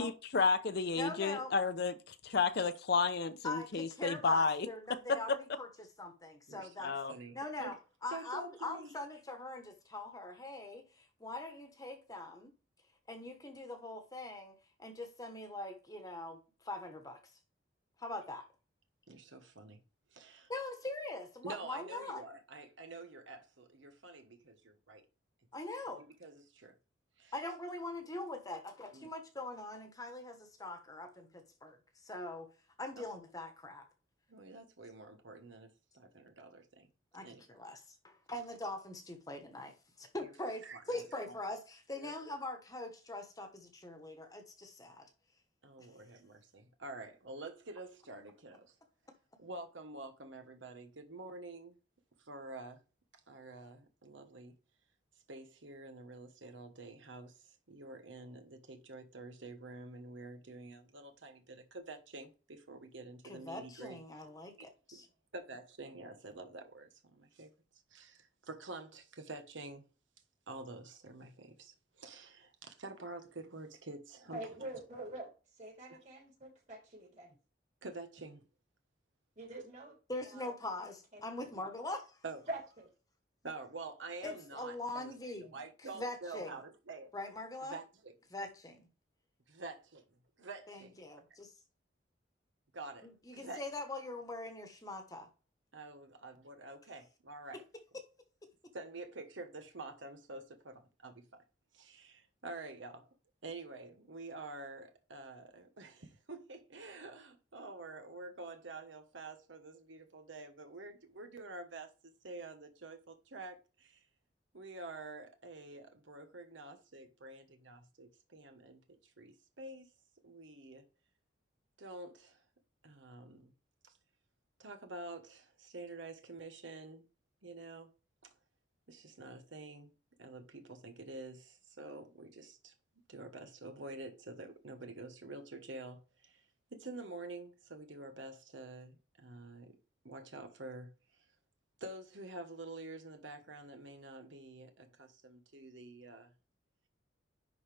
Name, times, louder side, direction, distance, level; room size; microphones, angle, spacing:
voice 1, 0.0-4.7 5.1-5.4 6.8-7.1, left 4 dB, 60° left, 0.6 m, -31 dB
voice 2, 0.9-1.5 3.4-6.9 7.3-7.8 8.0-12.5 13.1-17.3 18.0-18.5 20.5-22.2 25.5-26.0 27.3-32.5 32.8-33.8 37.1-45.1 45.8-45.9 63.2-65.1 80.1-82.2 84.2-85.5 85.9-86.5 87.1-87.8 88.3-88.8 90.7-91.5 93.0-95.3 98.6-98.7, left 2 dB, 20° left, 1.1 m, -43 dB
voice 3, 6.5-7.7 8.1-8.9 19.1-19.8 20.1-20.5 21.4-25.0 25.9-26.7 27.2-27.3 28.9-29.1 32.9-33.0 34.3-36.9 37.2-37.4 40.2-40.3 40.6-41.4 41.9-42.1 45.6-48.7 49.4-51.8 52.2-52.8 53.3-54.6 55.3-64.0 64.5-64.7 64.9-65.0 65.3-67.5 67.9-69.8 70.5-74.4 75.9-76.0 77.8-78.4 82.2-82.4 83.4-87.1 87.7-88.1 89.5-90.0 90.4-91.0 92.7-93.6 95.7-97.6 98.7-101.4 101.7-103.1 103.4-114.0 114.5-119.9 120.2-120.8 121.8-122.4 122.8-123.5 123.8-123.9 124.6-127.1 127.4-127.9 128.2-128.3 128.9-129.9 130.2-132.7 133.1-136.4 136.7-139.8 140.0-140.9 141.8-146.3, right 2 dB, 90° right, 1.3 m, -48 dB
voice 4, 74.3-77.4 79.4-80.0 80.3-80.5 80.8-81.2 81.5-81.7 82.5-82.9, right 1 dB, 40° right, 3.5 m, -46 dB
11.0 x 4.0 x 3.3 m
head